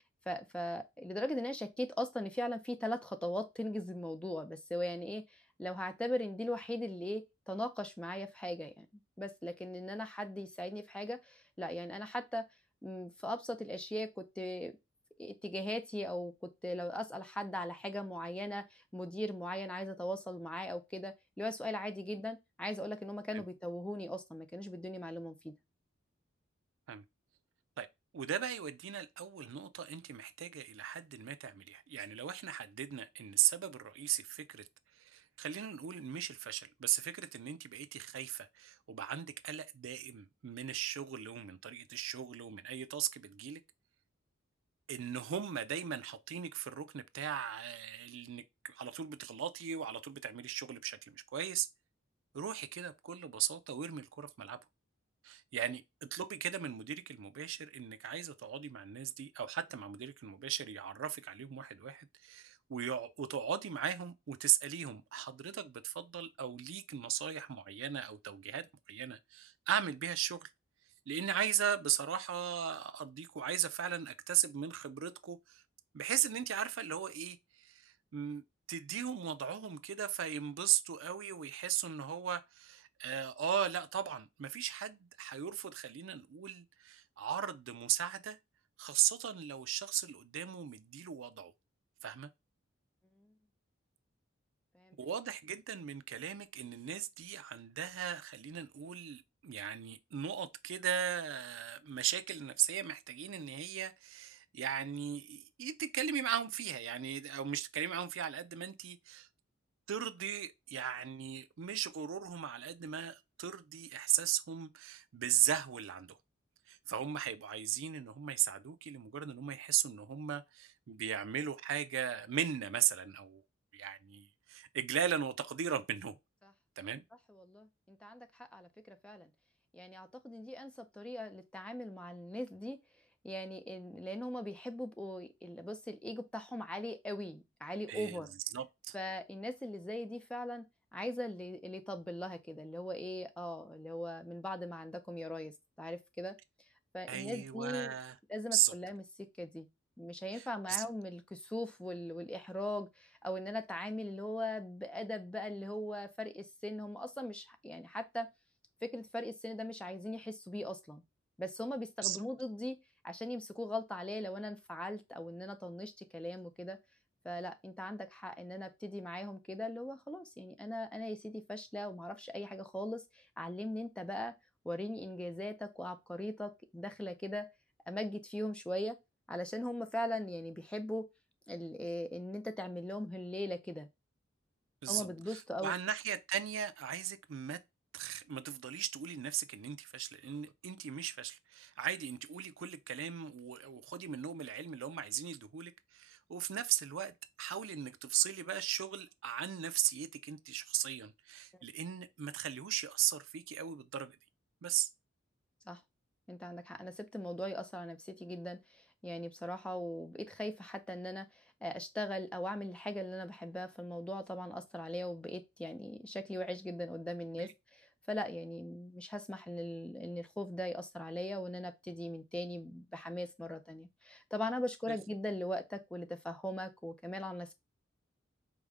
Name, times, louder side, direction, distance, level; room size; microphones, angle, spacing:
voice 1, 0.3-8.9 9.2-12.4 12.8-14.7 15.2-25.5 94.7-95.0 126.4-126.5 127.3-129.3 129.7-132.8 133.2-138.3 138.9-140.6 140.9-145.5 145.8-146.4 146.9-147.9 148.3-149.0 149.4-149.7 150.0-158.3 158.8-161.0 161.4-162.8 163.0-166.8 167.2-174.3 174.6-177.5 177.9-179.0 179.3-181.0 181.5-183.9 184.9-185.7 205.7-205.8 206.3-227.5, left 1 dB, 5° left, 0.4 m, -40 dB
voice 2, 28.1-34.7 35.0-43.6 44.9-51.7 52.3-54.6 55.2-55.8 56.1-70.5 71.1-75.6 75.9-78.4 78.7-88.4 88.8-91.5 92.0-92.3 95.0-109.3 109.9-116.2 116.7-123.4 123.7-126.2 126.8-127.0 137.9-138.2 138.5-139.0 147.1-148.2 148.5-148.7 150.3-150.8 162.0-162.2 184.8-187.6 187.9-204.2 204.6-204.9 217.4-217.5 224.9-225.0, right 10 dB, 70° right, 0.4 m, -37 dB
4.8 x 2.1 x 3.4 m
head